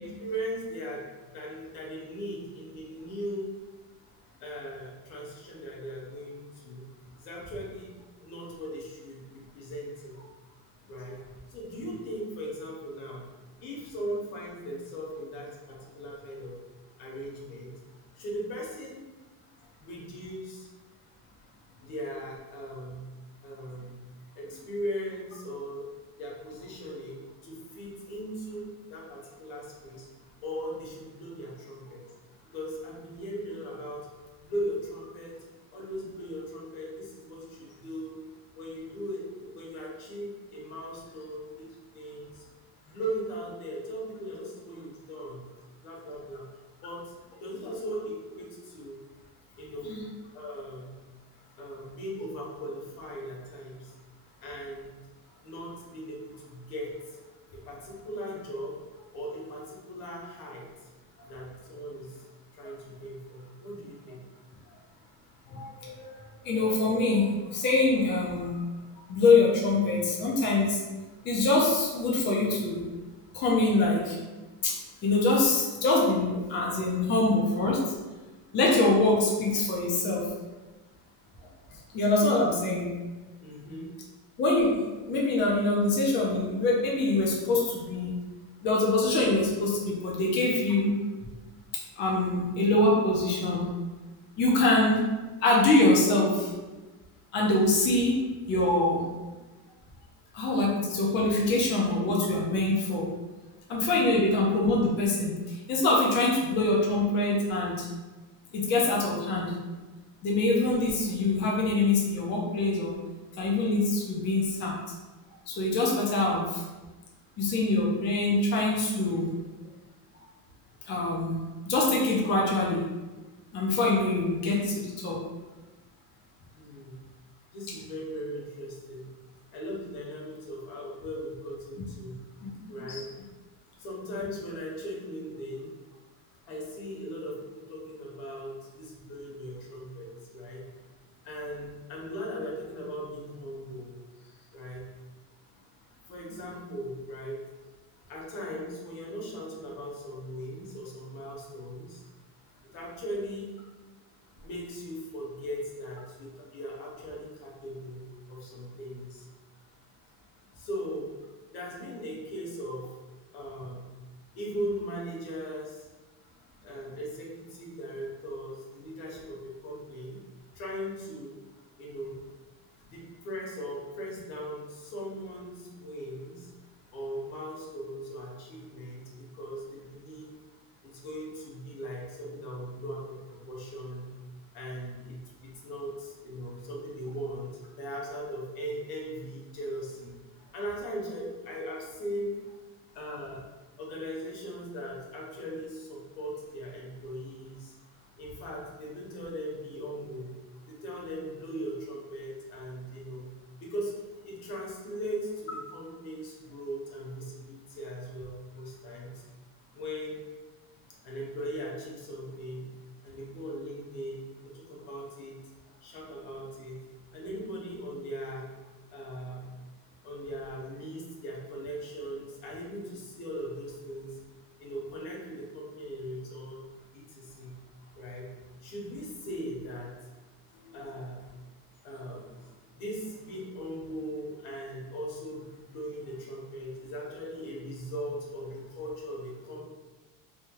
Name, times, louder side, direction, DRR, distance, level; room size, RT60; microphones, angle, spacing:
voice 1, 0.0-3.5 4.4-6.8 7.2-7.9 8.2-10.2 10.9-11.2 11.5-13.3 13.6-16.6 17.0-17.7 18.2-19.0 19.8-20.7 21.8-23.1 23.4-24.0 24.3-25.8 26.2-30.1 30.4-32.0 32.5-34.1 34.4-35.4 35.7-38.2 38.5-42.4 42.8-45.5 45.8-46.5 46.8-47.1 47.4-49.0 49.6-50.0 50.3-51.0 51.6-53.9 54.4-55.0 55.4-57.2 57.5-58.8 59.1-60.7 61.2-62.3 62.5-64.2 65.4-65.6 83.4-83.9 126.6-127.0 127.5-129.1 129.5-132.2 132.7-133.0 133.8-135.7 136.5-140.6 141.2-144.0 144.5-144.8 146.1-147.4 148.1-152.0 152.7-153.5 154.4-159.2 160.5-161.1 161.5-162.9 163.3-163.9 164.3-165.9 166.6-170.2 170.5-171.3 171.8-172.2 172.9-176.5 176.9-180.4 180.8-184.1 184.5-190.1 190.5-192.4 192.9-193.4 193.8-197.7 198.2-200.3 200.7-203.3 203.6-209.2 209.7-210.2 211.0-212.7 213.0-215.4 215.8-216.8 217.1-218.5 218.9-219.5 220.0-224.2 224.6-226.6 226.9-227.6 227.9-228.3 228.6-229.9 230.7-231.2 231.8-232.2 232.7-239.6, equal, 85° left, -3 dB, 1.1 m, -39 dB
voice 2, 65.5-68.6 69.1-70.8 71.2-72.8 73.3-74.2 74.6-74.7 75.0-77.8 78.5-80.2 81.9-82.9 84.4-88.1 88.6-90.9 92.0-93.7 94.4-95.0 95.4-96.5 97.3-98.2 98.5-99.0 100.3-103.1 103.7-105.3 105.7-107.8 108.5-109.5 110.2-112.9 113.4-114.9 115.5-116.6 117.4-119.3 120.9-121.4 121.6-122.8 123.5-125.2 132.4-133.0, left 2 dB, 25° left, -3 dB, 0.5 m, -24 dB
3.2 x 2.2 x 2.9 m, 1.2 s
cardioid pair, 150°, 42 cm